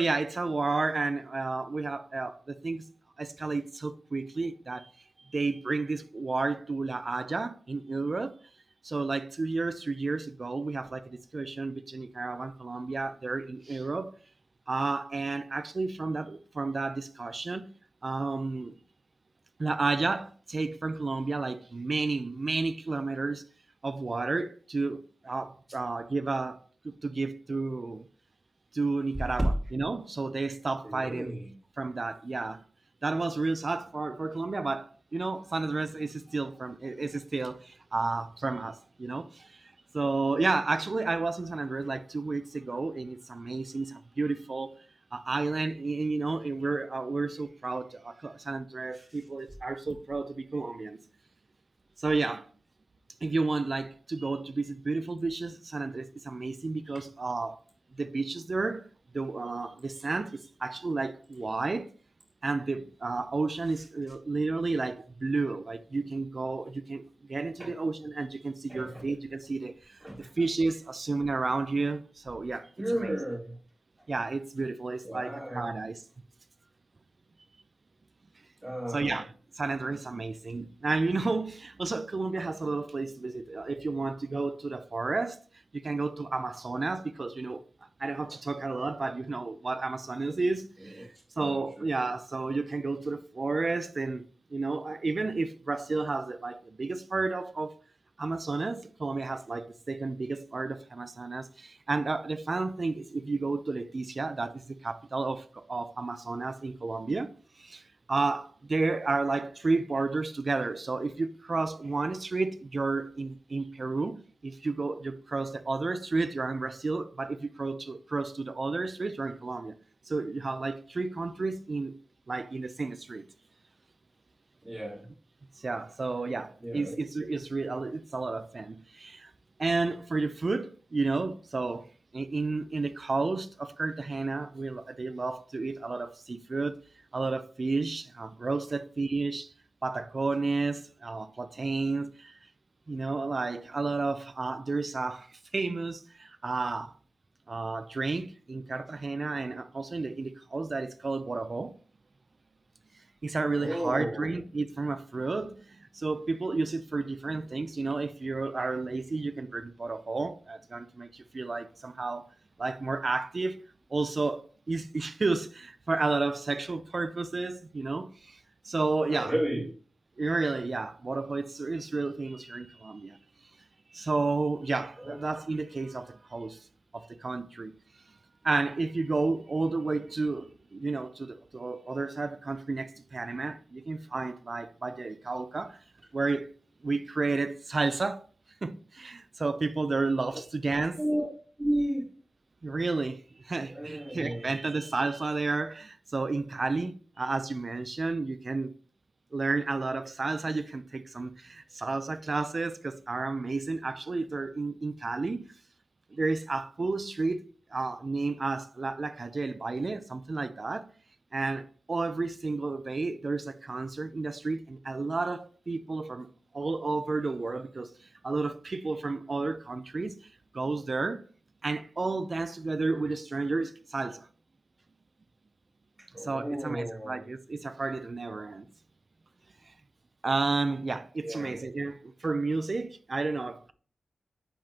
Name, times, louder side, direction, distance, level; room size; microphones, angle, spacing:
voice 1, 0.0-2.8 3.2-4.9 5.3-8.3 8.9-14.1 14.7-17.7 18.0-18.7 19.6-23.4 23.8-25.0 25.3-26.6 26.8-28.0 28.7-31.3 31.8-32.6 33.0-34.8 35.1-37.6 37.9-38.7 39.0-39.2 39.9-43.9 44.2-44.8 45.1-51.0 52.0-52.4 53.2-57.6 58.0-58.8 59.1-61.9 62.4-64.9 65.2-67.0 67.3-69.7 70.4-72.7 72.9-73.2 74.1-76.0 78.9-79.3 79.6-85.4 85.7-87.6 88.0-90.7 91.4-94.2 94.5-97.7 98.2-101.4 101.9-107.3 108.1-119.7 120.1-121.9 122.3-123.2 125.6-129.2 129.6-131.8 132.1-136.8 137.1-139.5 139.8-142.1 142.9-145.2 145.5-146.0 146.4-146.9 147.5-151.7 153.2-155.6 156.0-161.1 161.3-162.2 162.6-163.6 163.9-168.1 168.7-169.7 170.2-173.1 173.9-176.1 176.3-176.6 177.2-177.7 178.4-185.7 186.1-186.5 186.8-188.2 188.6-191.0 192.6-193.2 193.5-198.7 199.3-201.3 201.8-205.4 206.1-207.4 207.7-210.9 211.3-216.3 216.5-217.9 218.2-220.1 220.5-221.2 221.6-224.2 226.3-228.6 230.2-232.0 232.2-233.7, right 3 dB, 45° right, 0.6 m, -31 dB
voice 2, 30.8-31.5 48.9-49.1 67.6-67.7 68.7-69.0 70.0-70.3 72.8-73.5 75.0-75.8 78.6-79.2 90.8-91.0 91.4-91.6 92.0-92.1 124.6-125.0 126.6-126.9 153.6-154.4 169.1-169.7 175.0-175.1 191.0-191.3 191.6-192.1 193.7-194.6 226.1-227.2 231.2-231.6, right 1 dB, 15° right, 1.6 m, -33 dB
9.9 x 3.9 x 2.9 m
wide cardioid pair, 100°, 0 cm